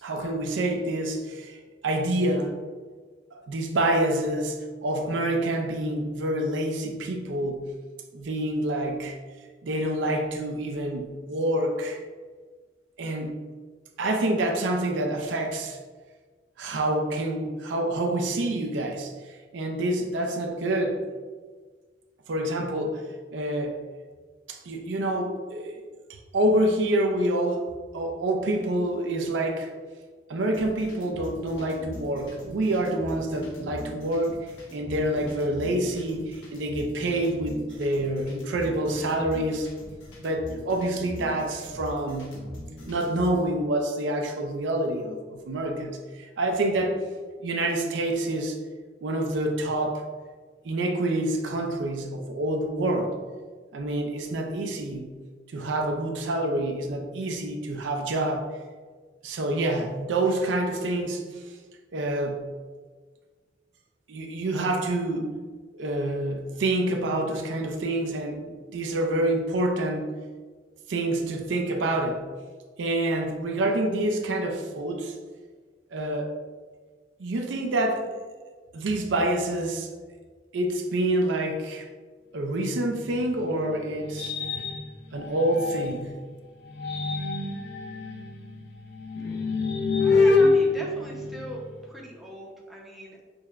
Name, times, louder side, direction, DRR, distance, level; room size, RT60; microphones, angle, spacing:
voice 1, 0.0-2.6 3.3-4.6 4.8-7.7 8.1-9.2 9.6-12.0 13.0-13.3 14.0-15.8 16.6-21.0 22.3-23.0 23.3-23.7 24.5-25.8 26.1-29.7 30.3-34.4 34.7-39.7 40.2-42.4 42.9-47.0 47.4-48.6 49.0-50.0 50.6-53.1 53.7-55.1 55.5-58.5 59.2-61.4 61.9-62.5 64.1-65.3 65.7-70.1 70.9-72.3 72.8-75.2 75.9-76.3 77.2-78.1 78.7-79.9 80.5-81.9 82.3-84.3 85.1-86.2, right 1 dB, 70° right, 3 dB, 0.4 m, -27 dB
sound 1, 30.5-43.4, equal, 85° left, 1.0 m, -41 dB
sound 2, 83.0-86.1 86.6-91.8, left 3 dB, 60° left, 0.4 m, -26 dB
voice 2, 90.0-93.2, equal, ahead, -5 dB, 0.6 m, -37 dB
6.1 x 2.2 x 2.4 m, 1.5 s
head